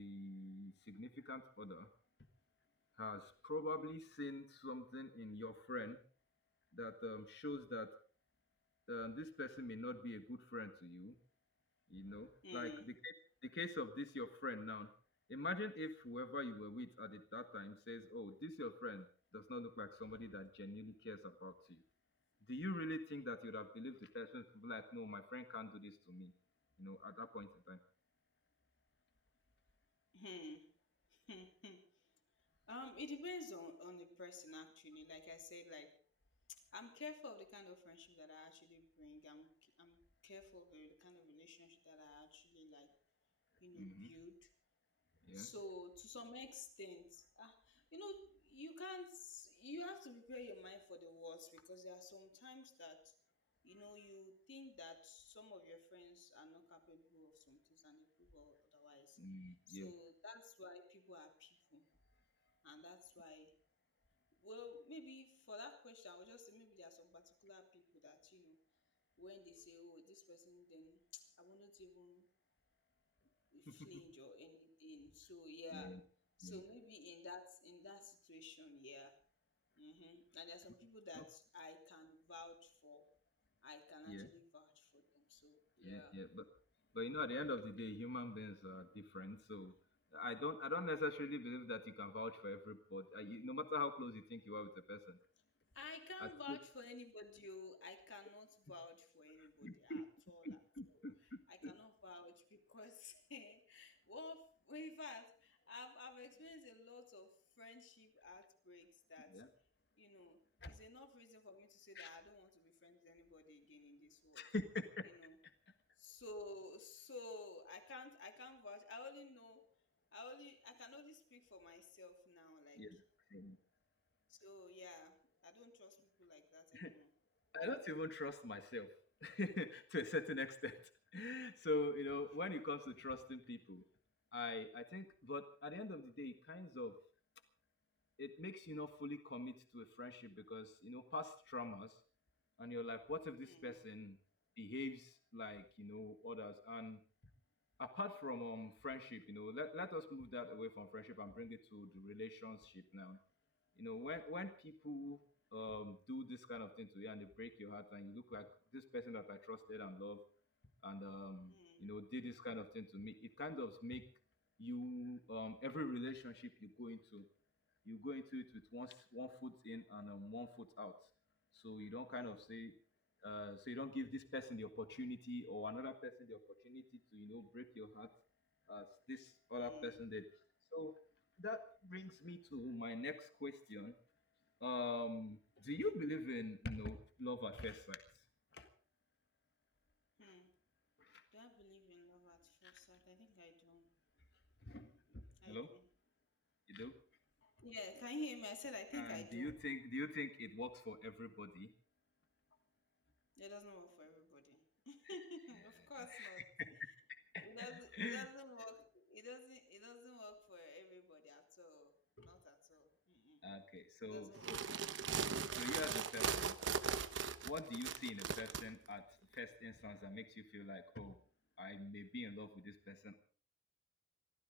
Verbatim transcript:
The significant other has probably seen something in your friend that um, shows that um, this person may not be a good friend to you. You know, like the Mm. case, the case of this your friend now. Imagine if whoever you were with at it that time says, "Oh, this your friend does not look like somebody that genuinely cares about you." Do you really think that you'd have believed the person to be like, "No, my friend can't do this to me," you know, at that point in time? Hmm. Um, it depends on on the person actually. Like I said, like I'm careful of the kind of friendship that I actually bring. I'm I'm careful of the kind of relationship that I actually like, you know, Mm-hmm. build. Yeah. So to some extent, ah, you know, you can't. You have to prepare your mind for the worst because there are some times that you know you think that some of your friends are not capable of some things and they prove o- otherwise. Mm, yeah. So that's why people are people, and that's why. Well, maybe for that question, I would just say maybe there are some particular people that you know when they say, "Oh, this person," then I will not even flinch or anything. So yeah, Yeah. Yeah. so maybe in that in that situation, yeah. Mm-hmm. And there are some people that Oh, I can vouch for. I can yeah. actually vouch for them. So Yeah, yeah. yeah, but but you know, at the end of the day, human beings are different. So I don't I don't necessarily believe that you can vouch for everybody. Uh, you, no matter how close you think you are with a person, I I can't vouch think for anybody. Oh. I cannot vouch for anybody at all. At all. I cannot vouch because, well, in fact, I've, I've experienced a lot of friendship heartbreaks that, yeah. you know, is enough reason for me to say that I don't want to be friends with anybody again in this world. You know, so so I can't I can't vouch. I only know I only I can only speak for myself now. Like Yeah. Same. so yeah, I don't trust people like that anymore. I don't even trust myself to a certain extent. So, you know, when it comes to trusting people, I I think but at the end of the day, it kinds of it makes you not fully commit to a friendship because you know past traumas and you're like, what if this Hmm. person behaves like you know others? And apart from um friendship, you know, let, let us move that away from friendship and bring it to the relationship now. You know, when when people um do this kind of thing to you and they break your heart and you look like this person that I trusted and loved and um you Hmm. know did this kind of thing to me, it kind of make you um every relationship you go into you go into it with one s- one foot in and um, one foot out. So you don't kind of Hmm. say, uh, so you don't give this person the opportunity or another person the opportunity to you know break your heart as this other Hmm. person did. So that brings me to my next question. Um, do you believe in you know love at first sight? Hmm. Do I believe in love at first sight? I think I do. I Hello, do. you do? Yeah, can you hear me? I said I think I And do you do. think do you think it works for everybody? It doesn't work for everybody. Of course not. It doesn't it doesn't work. It doesn't it doesn't work for everybody at all. Not at all. Mm-mm. Okay, It so doesn't work. so you as a person, what do you see in a person at first instance that makes you feel like, oh, I may be in love with this person?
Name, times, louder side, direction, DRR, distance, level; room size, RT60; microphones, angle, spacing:
voice 1, 0.0-1.9 3.0-6.0 6.7-7.9 8.9-11.1 11.9-13.1 13.4-14.9 15.3-19.1 19.3-21.8 22.5-26.3 26.8-27.8 43.7-44.1 45.2-45.5 59.2-59.9 75.7-76.0 76.4-76.6 81.2-81.3 84.1-84.3 85.8-86.4 86.9-89.7 90.1-95.2 96.2-96.6 99.6-100.0 100.4-101.7 109.3-109.5 110.6-110.7 111.9-112.1 114.3-115.1 122.8-123.0 123.3-123.6 126.7-126.9 127.5-128.9 129.2-130.8 131.1-133.8 134.3-136.9 138.2-142.0 142.6-144.2 144.6-147.0 147.8-153.2 153.8-155.2 155.5-158.5 158.7-160.2 160.8-164.0 164.6-167.2 167.8-170.9 171.5-172.7 173.2-176.4 176.6-176.8 177.1-178.1 178.7-180.2 180.7-180.9 181.4-183.9 184.6-188.0 188.5-188.7 190.2-190.3 191.0-191.2 192.6-192.7 194.6-195.7 196.7-196.9 198.9-201.7 206.1-206.7 207.3-208.2 213.4-214.6 215.6-216.5 217.4-219.0 219.3-221.2 221.6-223.1, left 2 dB, 60° left, 8 dB, 1.5 m, -45 dB
voice 2, 12.4-12.9 30.1-30.7 31.1-32.0 32.7-35.9 36.7-42.9 43.6-44.5 45.3-53.1 53.6-59.2 59.7-61.8 62.6-63.5 64.4-68.6 69.2-72.3 73.5-76.0 76.4-79.1 79.8-83.1 83.6-86.2 95.7-100.6 100.9-109.4 110.0-110.4 110.6-114.4 115.0-115.4 116.0-119.6 120.1-123.0 124.3-125.2 125.4-127.1 143.4-143.8 161.5-161.9 172.1-172.4 179.6-180.0 190.2-190.5 191.3-193.8 195.4-195.9 197.4-199.6 203.4-206.4 207.4-213.5 214.0-215.4, left 3 dB, 90° left, 5 dB, 3.0 m, -54 dB
sound 1, 214.3-218.6, right 6 dB, 90° right, 1.1 m, -39 dB
24.0 x 15.5 x 3.9 m, 0.39 s
head